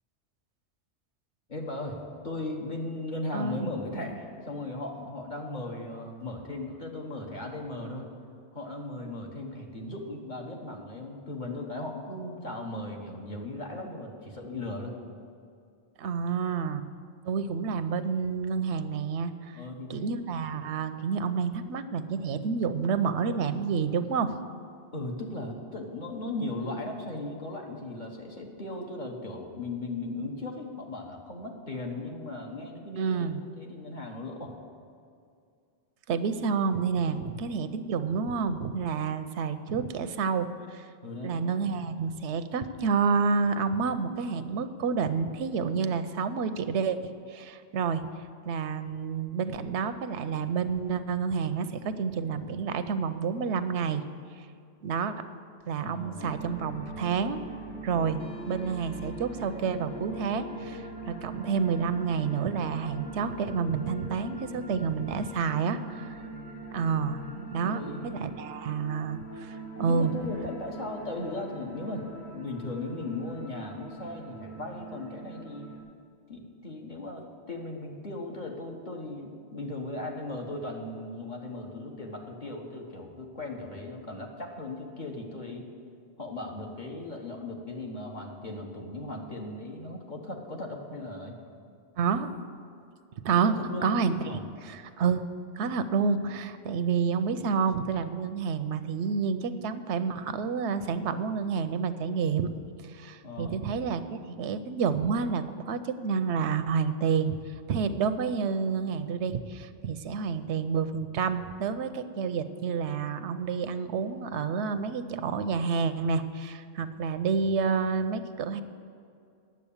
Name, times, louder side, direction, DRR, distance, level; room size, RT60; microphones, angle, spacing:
voice 1, 1.5-8.1 8.5-14.9 19.5-20.1 24.9-34.5 37.1-37.3 41.0-41.5 55.8-56.3 67.6-68.2 69.9-72.1 72.3-75.7 76.3-85.7 86.2-91.4 93.5-93.9 94.2-94.4 103.2-103.6, left 2 dB, 45° left, 0 dB, 1.4 m, -37 dB
voice 2, 3.3-3.7 16.0-16.9 17.2-19.6 19.9-24.3 33.0-33.4 36.1-40.9 41.2-47.0 47.3-48.1 48.4-54.0 54.8-55.1 55.7-57.4 57.8-66.2 66.7-70.1 92.0-92.3 93.2-93.5 93.8-95.2 95.6-102.5 102.8-118.6, right 5 dB, 85° right, 11 dB, 0.9 m, -29 dB
sound 1, 56.2-75.8, right 2 dB, 70° left, 1.5 m, -42 dB
9.6 x 7.4 x 7.1 m, 2.4 s
omnidirectional pair, 1.2 m